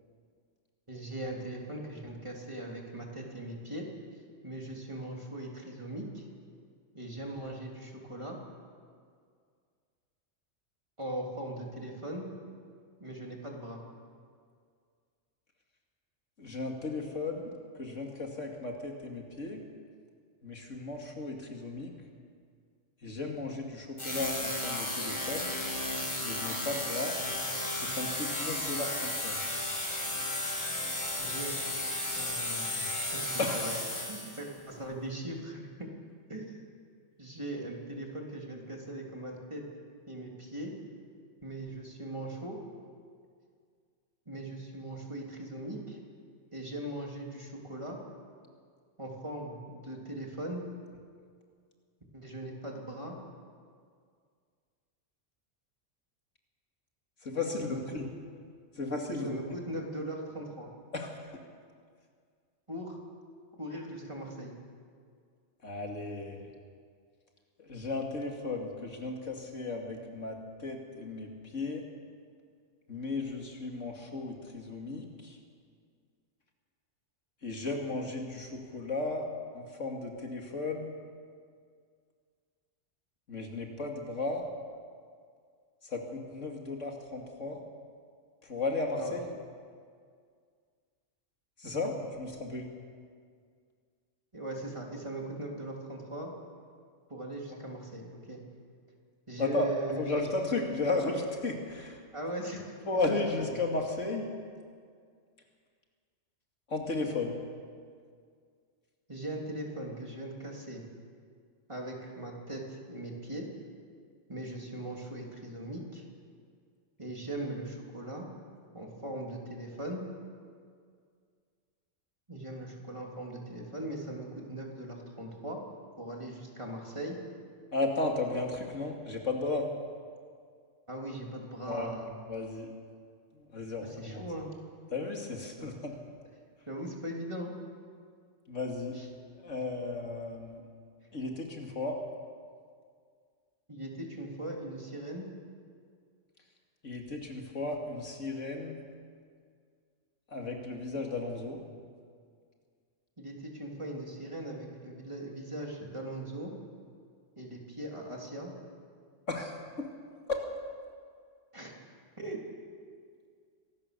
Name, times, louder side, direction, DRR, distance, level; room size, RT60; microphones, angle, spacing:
voice 1, 0.9-3.9 4.4-6.3 6.9-8.4 11.0-12.3 13.0-13.8 31.2-31.6 32.2-33.7 34.1-35.9 36.3-36.6 37.2-39.6 40.1-40.7 41.4-42.6 44.3-46.0 46.5-48.0 49.0-50.6 52.1-53.2 57.6-58.0 59.2-60.7 62.7-63.0 63.6-64.6 89.0-89.1 91.6-92.0 94.3-96.3 97.1-98.4 99.3-100.3 102.1-102.6 103.0-103.5 109.1-110.8 111.7-113.5 114.3-116.0 117.0-118.3 118.7-120.1 122.3-125.6 126.0-127.2 130.9-132.2 134.0-134.5 135.6-135.8 136.7-137.5 138.9-139.1 143.7-145.3 153.2-156.5 157.4-158.5 161.5-161.7 162.2-162.4, right 1 dB, 25° right, -1 dB, 3.5 m, -40 dB
voice 2, 16.4-17.5 17.8-19.6 20.4-21.9 23.0-25.5 26.2-27.2 27.8-29.4 33.4-33.6 57.2-58.1 58.8-59.4 60.9-61.2 65.6-66.5 67.6-71.8 72.9-75.4 77.4-79.3 79.5-80.9 83.3-84.5 85.8-87.6 88.4-89.3 91.6-92.7 99.4-99.7 100.0-102.0 102.9-104.3 106.7-107.4 127.7-129.7 131.7-131.9 132.3-132.7 133.3-134.2 134.9-135.9 138.5-139.0 139.3-140.6 141.1-142.0 146.8-148.8 150.3-151.6 159.3-159.9 160.3-160.4, left 3 dB, 90° left, 1 dB, 2.8 m, -34 dB
sound 1, 24.0-34.5, left 1 dB, 25° left, 2.8 m, -34 dB
25.5 x 18.5 x 6.9 m, 2.1 s
omnidirectional pair, 1.3 m